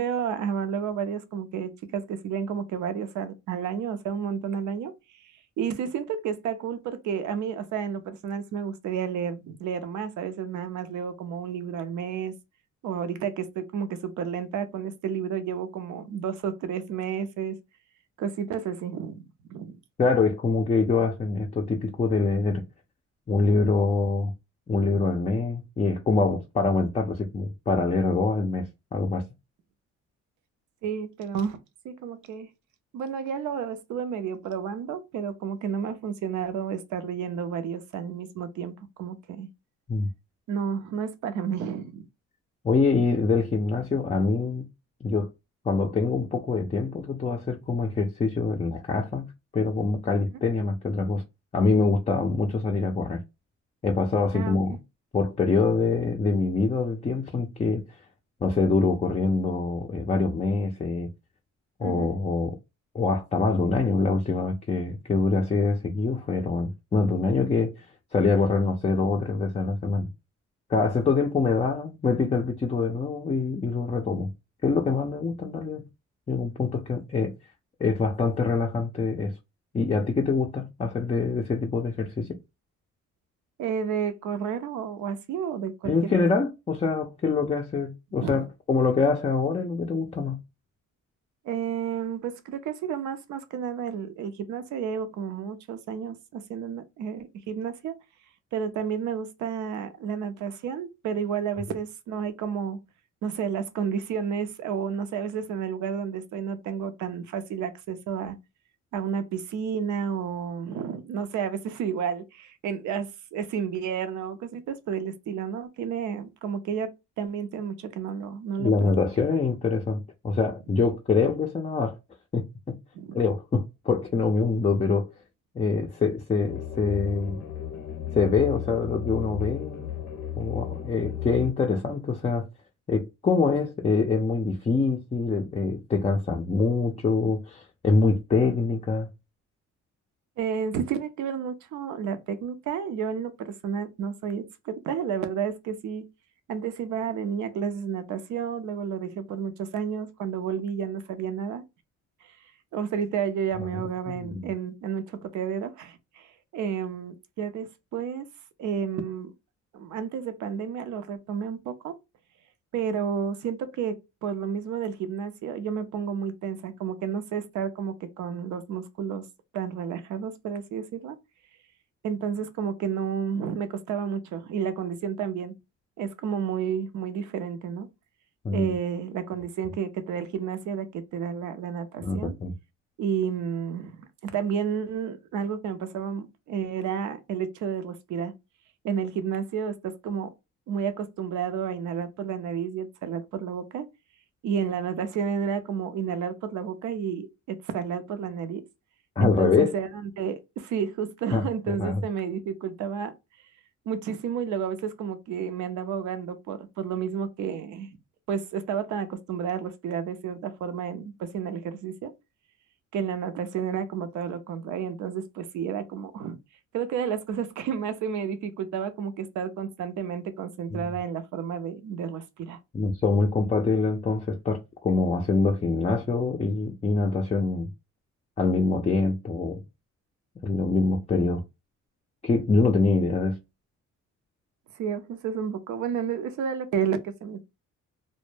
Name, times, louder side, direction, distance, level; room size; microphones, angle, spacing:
voice 1, 0.0-12.3 12.8-17.6 18.2-19.2 19.5-19.8 30.8-31.6 31.8-32.5 32.9-39.5 40.5-42.1 54.3-54.8 61.8-62.1 83.6-86.2 88.2-88.5 91.4-98.0 98.5-102.8 103.2-108.4 108.9-116.9 117.2-118.9 123.0-123.2 140.4-146.0 146.5-151.6 152.2-152.4 152.7-158.3 158.6-159.3 159.7-162.0 162.7-169.3 169.5-171.2 172.0-175.5 176.0-177.9 178.5-182.3 183.0-188.3 188.8-190.3 190.7-193.9 194.4-198.6 199.2-203.1 203.9-207.9 208.3-212.1 212.9-216.4 216.7-222.6 234.7-237.4, right 7 dB, 75° right, 0.6 m, -31 dB
voice 2, 20.0-22.6 23.3-24.3 24.7-29.2 39.9-40.1 42.6-44.7 45.0-45.3 45.7-49.3 49.5-51.2 51.5-53.2 53.8-54.8 55.1-57.8 58.4-61.1 61.8-62.6 62.9-67.9 68.1-70.1 70.7-74.3 74.6-75.8 76.3-77.3 77.8-79.3 79.7-82.4 85.8-90.4 118.6-122.0 122.3-122.8 123.1-125.1 125.6-127.4 128.1-129.9 130.4-132.5 132.9-139.1 153.7-154.5 178.4-178.7 182.0-182.5 199.2-199.7 201.3-202.0 220.7-220.8 222.7-227.7 228.4-229.6 230.4-231.4 232.2-233.4, left 4 dB, 20° left, 0.4 m, -25 dB
sound 1, 126.4-131.5, left 10 dB, 85° left, 0.6 m, -34 dB
2.1 x 2.1 x 3.0 m
cardioid pair, 90°, 30 cm